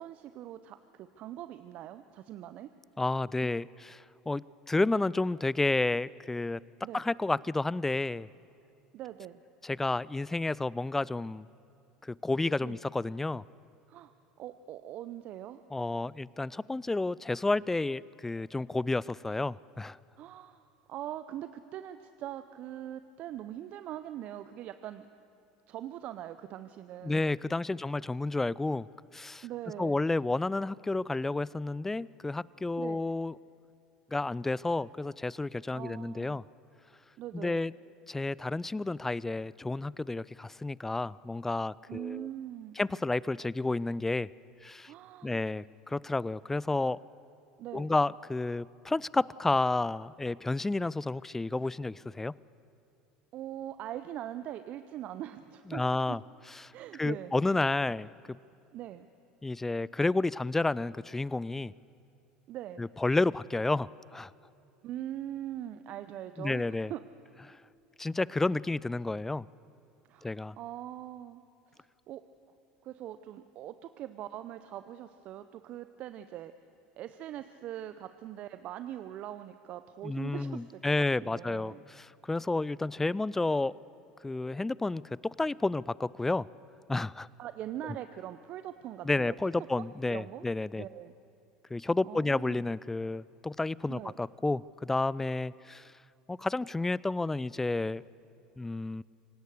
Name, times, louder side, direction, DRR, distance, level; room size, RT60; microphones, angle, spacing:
voice 1, 0.0-2.7 6.8-7.0 8.9-9.4 12.6-12.8 13.9-15.6 20.2-25.1 25.7-27.2 29.4-30.0 32.8-33.0 35.7-36.4 37.2-37.7 41.9-42.8 44.8-45.4 47.6-47.9 53.3-55.8 56.1-56.2 56.7-57.3 58.7-59.1 62.5-62.8 64.8-66.6 66.9-67.0 70.1-71.4 72.1-72.3 72.8-76.5 77.0-81.8 87.4-89.4 89.8-90.4 90.8-91.1 92.0-92.7 93.9-94.2, right 12 dB, 50° right, 11 dB, 0.6 m, -42 dB
voice 2, 3.0-6.6 6.9-8.3 9.6-11.5 12.0-13.4 15.7-20.0 27.0-28.9 29.1-29.4 29.8-33.4 34.1-36.4 37.3-37.7 38.1-42.3 42.8-44.3 44.6-44.9 45.2-47.0 47.7-52.3 55.7-56.2 56.5-56.7 57.0-58.1 59.4-61.7 62.8-64.3 66.4-66.9 67.5-67.6 68.0-69.5 70.2-70.5 80.0-83.7 84.2-86.5 86.9-87.3 89.0-90.9 91.7-95.9 96.3-98.0 98.6-99.0, left 2 dB, 10° left, 22 dB, 0.4 m, -31 dB
26.0 x 18.0 x 6.6 m, 2.7 s
hypercardioid pair, 75°, 3 cm